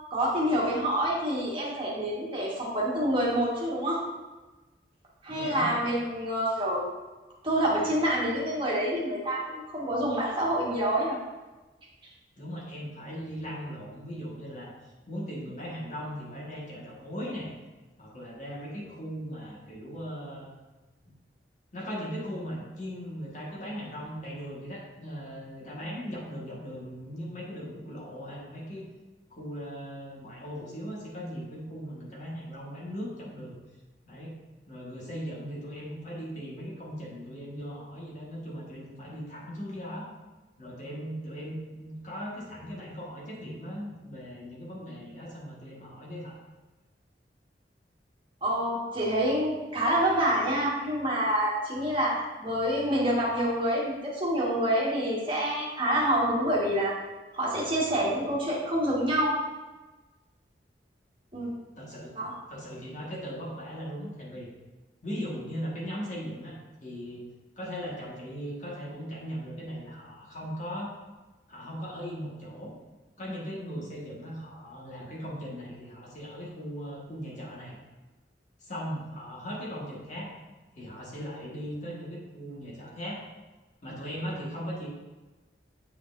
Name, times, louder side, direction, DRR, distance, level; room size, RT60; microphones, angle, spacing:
voice 1, 0.1-4.0 5.2-6.9 7.4-11.2 48.4-56.9 57.3-59.4 61.3-61.5 62.1-62.3, equal, 30° right, -5 dB, 1.5 m, -27 dB
voice 2, 5.3-5.8 12.4-17.5 18.0-20.5 21.0-21.1 21.7-28.8 29.3-33.6 34.0-34.3 34.7-40.1 40.6-46.4 61.8-62.1 62.5-64.5 65.0-66.5 66.8-67.2 67.5-70.9 71.5-72.7 73.2-77.8 78.6-80.3 80.7-83.2 83.8-84.9, equal, 45° left, -5 dB, 1.6 m, -38 dB
8.2 x 4.8 x 2.6 m, 1.2 s
head